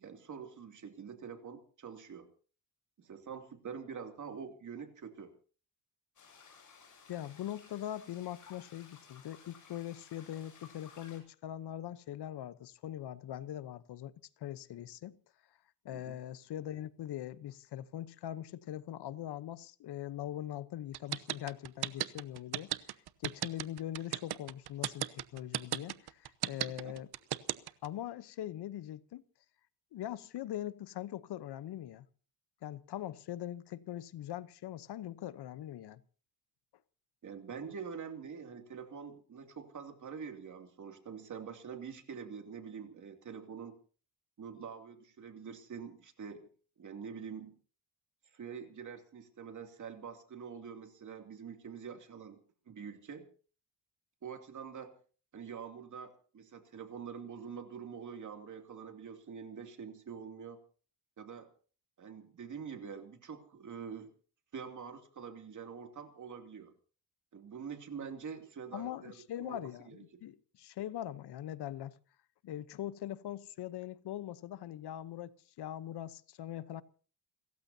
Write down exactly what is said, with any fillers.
Yani sorunsuz bir şekilde telefon çalışıyor. Mesela Samsung'ların biraz daha o yönü kötü. Ya bu noktada benim aklıma şey getirdi. İlk böyle suya dayanıklı telefonları çıkaranlardan şeyler vardı. Sony vardı, bende de vardı o zaman Xperia serisi. Ee, suya dayanıklı diye bir telefon çıkarmıştı. Telefonu alır almaz e, lavabonun altına bir yıkamıştım gerçekten geçirmiyor mu diye. Geçirmediğini görünce de şok olmuştum. Nasıl bir teknoloji bu diye. Ee, ama şey ne diyecektim? Ya suya dayanıklık sence o kadar önemli mi ya? Yani tamam suya dayanıklı teknolojisi güzel bir şey ama sence bu kadar önemli mi yani? Yani bence önemli. Hani telefonuna çok fazla para veriliyor abi sonuçta. Mesela başına bir iş gelebilir. Ne bileyim e, telefonun lavaboya düşürebilirsin. İşte yani ne bileyim suya girersin istemeden sel baskını oluyor mesela. Bizim ülkemiz yaşanan bir ülke. O açıdan da hani yağmurda mesela telefonların bozulma durumu oluyor. Yağmura yakalanabiliyorsun. Elinde şemsiye olmuyor. Ya da yani dediğim gibi yani birçok e, suya maruz kalabileceğin ortam olabiliyor. Bunun için bence suya ama şey var ya, gerekir. Şey var ama ya ne derler? E, çoğu telefon suya dayanıklı olmasa da hani yağmura, yağmura, sıçramaya falan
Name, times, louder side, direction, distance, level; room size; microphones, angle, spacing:
voice 1, 0.0-2.3 3.0-5.3 15.9-16.2 26.8-26.9 37.2-43.7 44.4-46.5 46.8-47.5 48.3-52.4 52.7-53.2 54.2-54.9 55.3-60.6 61.2-61.5 62.0-64.1 64.5-66.7 67.3-70.0, right 6 dB, 45° right, 2.8 m, -45 dB
sound 1, 6.2-11.2, left 6 dB, 45° left, 7.2 m, -57 dB
voice 2, 7.1-14.1 14.4-15.2 15.8-22.7 23.2-27.1 27.8-29.2 29.9-32.0 32.6-36.0 68.7-71.9 72.4-75.3 75.6-76.8, left 12 dB, 70° left, 1.0 m, -42 dB
sound 2, 20.9-27.9, right 13 dB, 65° right, 1.0 m, -35 dB
29.5 x 15.0 x 2.8 m
cardioid pair, 125°, 41 cm